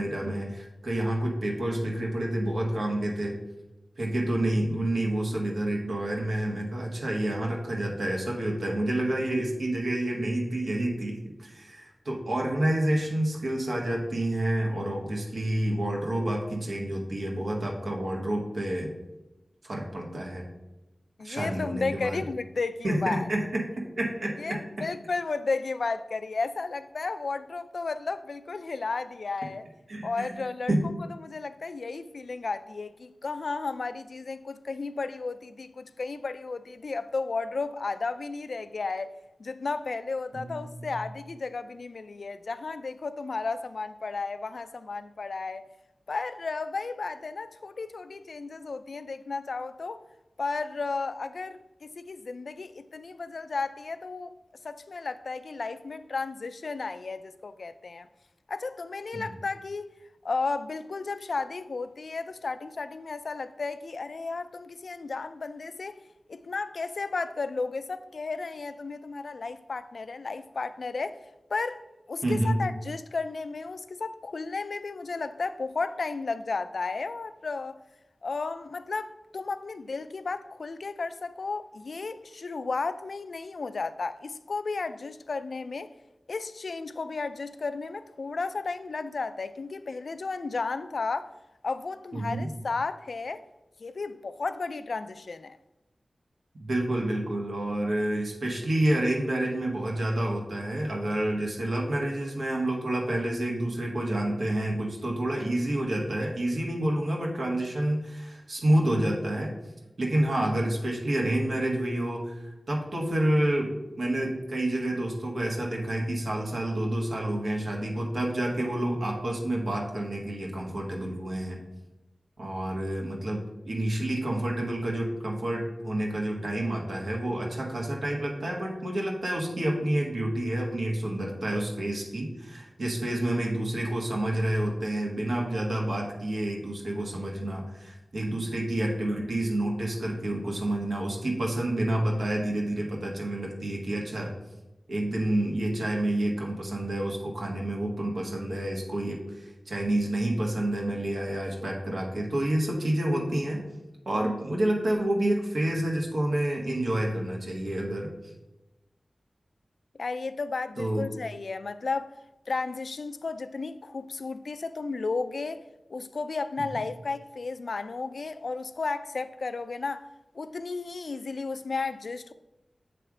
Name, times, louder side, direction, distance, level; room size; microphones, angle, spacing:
voice 1, 0.0-3.4 4.0-18.9 19.6-20.5 21.2-22.2 22.8-24.9 29.9-30.3 30.7-30.9 40.3-40.5 40.8-40.9 59.1-59.3 72.2-72.6 92.1-92.5 96.6-109.5 110.0-121.6 122.4-144.3 144.9-153.6 154.0-158.1 160.8-161.1, right 1 dB, 85° right, 1.4 m, -29 dB
voice 2, 21.2-23.3 24.4-29.7 30.0-30.9 31.2-45.6 46.1-50.0 50.4-54.3 54.6-58.1 58.5-59.9 60.2-66.0 66.3-71.2 71.5-77.8 78.2-85.9 86.3-91.3 91.6-93.4 93.8-95.6 160.0-162.1 162.5-165.6 165.9-170.1 170.3-172.3, left 4 dB, 85° left, 0.3 m, -33 dB
7.8 x 3.3 x 4.8 m
wide cardioid pair, 80°, 0 cm